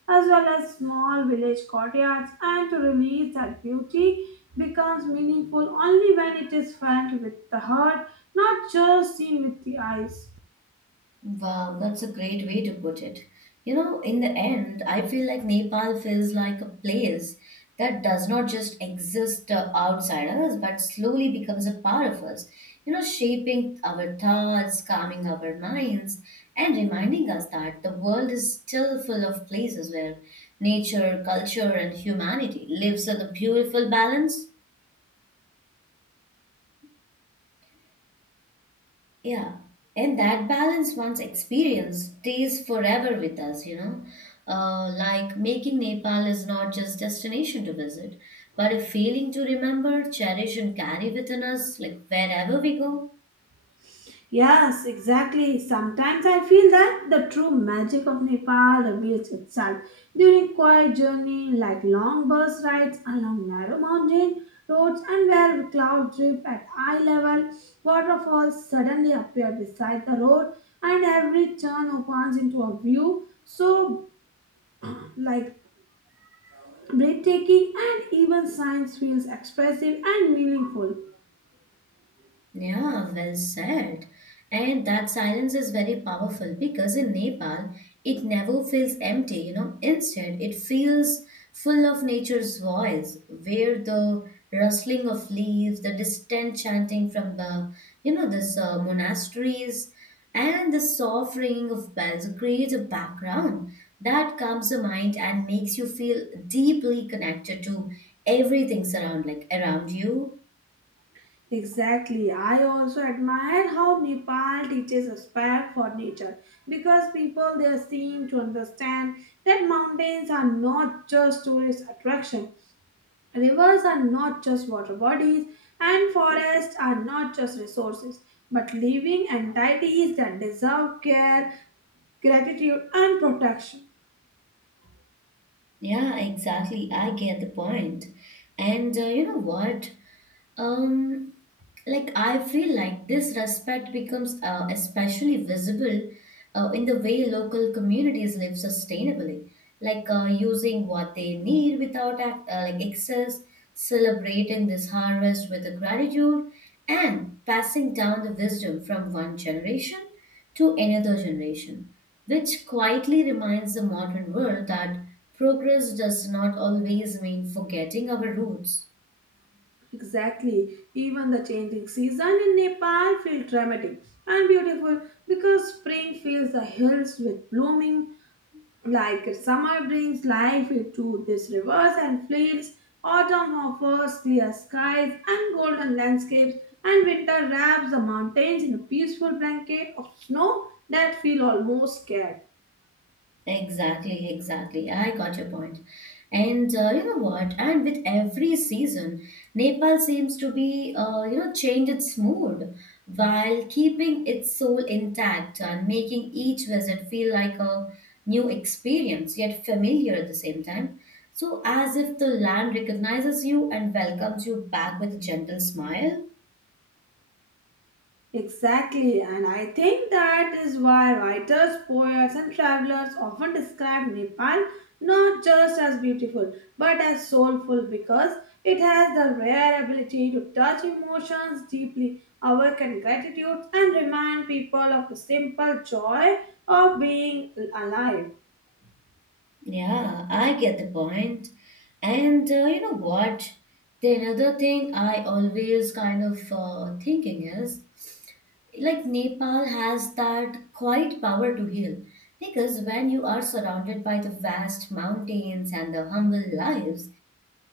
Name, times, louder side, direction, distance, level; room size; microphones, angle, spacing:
voice 1, 0.1-4.3 4.6-10.2 53.9-64.4 64.7-70.5 70.8-73.2 73.5-74.1 74.8-75.5 76.5-81.1 111.5-116.3 116.7-122.5 123.3-125.5 125.8-128.2 128.5-131.6 132.2-133.8 169.9-174.0 174.3-178.1 178.8-182.7 183.0-192.4 218.3-238.3, right 2 dB, 75° right, 1.2 m, -22 dB
voice 2, 11.2-13.2 13.7-34.4 39.2-39.7 40.0-53.1 82.5-100.1 100.3-110.4 135.8-139.9 140.6-141.4 141.9-149.4 149.8-153.4 153.8-160.1 160.6-161.9 162.3-165.1 165.4-168.8 178.5-178.6 193.5-208.0 208.3-216.3 239.7-243.5 244.0-248.1 248.7-252.0 252.4-257.2, equal, 40° right, 2.5 m, -26 dB
13.5 x 6.5 x 3.4 m
head